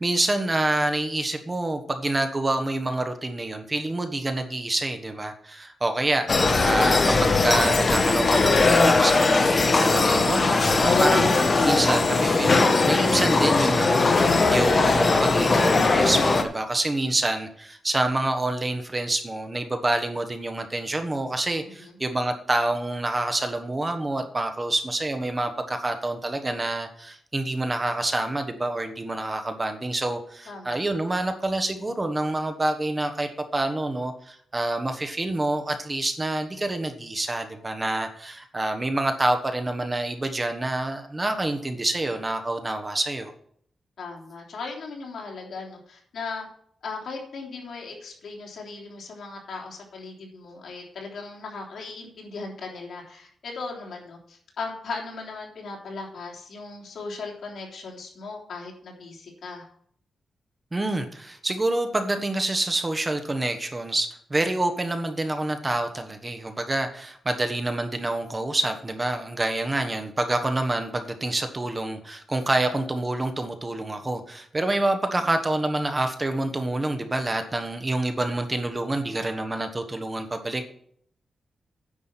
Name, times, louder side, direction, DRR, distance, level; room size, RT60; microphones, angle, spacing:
voice 1, 0.0-43.3 60.7-80.7, right 2 dB, 25° right, 6 dB, 1.2 m, -27 dB
sound 1, 6.3-16.4, left 3 dB, 40° left, 1.2 m, -20 dB
voice 2, 30.5-30.8 44.0-46.5 46.8-59.7, left 4 dB, 70° left, -1 dB, 3.3 m, -37 dB
10.0 x 6.1 x 7.3 m, 0.63 s
wide cardioid pair, 115°, 0 cm